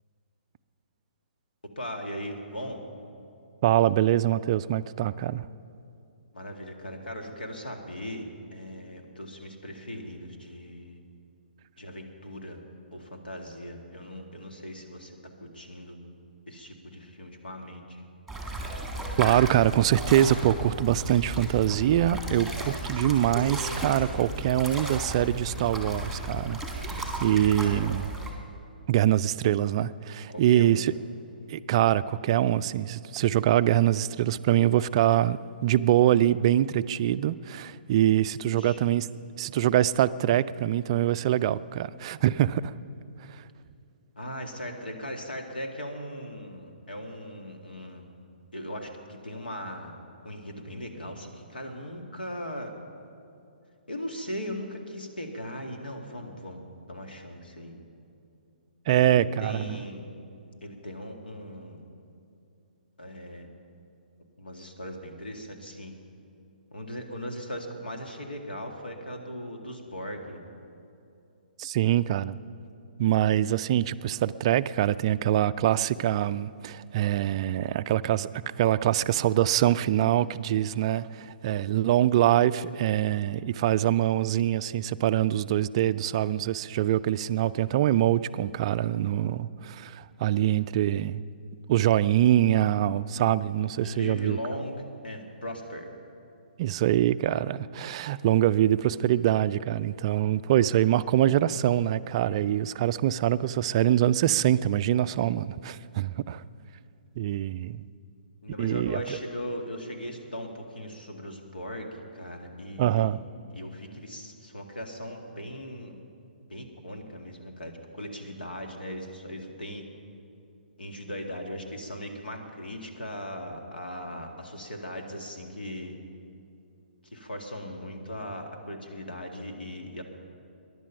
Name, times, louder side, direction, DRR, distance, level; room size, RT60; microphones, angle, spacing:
voice 1, 1.8-2.8 6.3-8.2 8.5-11.0 11.8-12.6 12.9-15.2 15.4-16.0 16.5-18.0 30.3-30.9 38.6-38.8 44.2-48.0 48.5-50.0 50.2-52.7 53.9-56.6 56.9-57.8 58.9-60.1 60.6-61.8 63.0-63.5 64.4-65.9 66.7-70.4 93.8-94.8 95.0-95.9 108.4-113.2 113.5-116.0 116.5-119.8 120.8-125.9 127.0-130.0, equal, 70° left, 3 dB, 2.1 m, -38 dB
voice 2, 3.6-5.5 19.2-26.9 27.2-28.1 28.9-30.9 31.5-39.1 39.4-42.7 58.9-59.8 71.6-72.4 73.0-78.3 78.6-91.2 91.7-94.4 96.6-106.4 107.2-107.8 108.6-109.0 112.8-113.2, right 12 dB, 35° right, 15 dB, 0.4 m, -24 dB
sound 1, 18.3-28.3, right 1 dB, ahead, 1.9 m, -34 dB
22.0 x 11.0 x 5.7 m, 2.6 s
figure-of-eight pair, 130°, 5 cm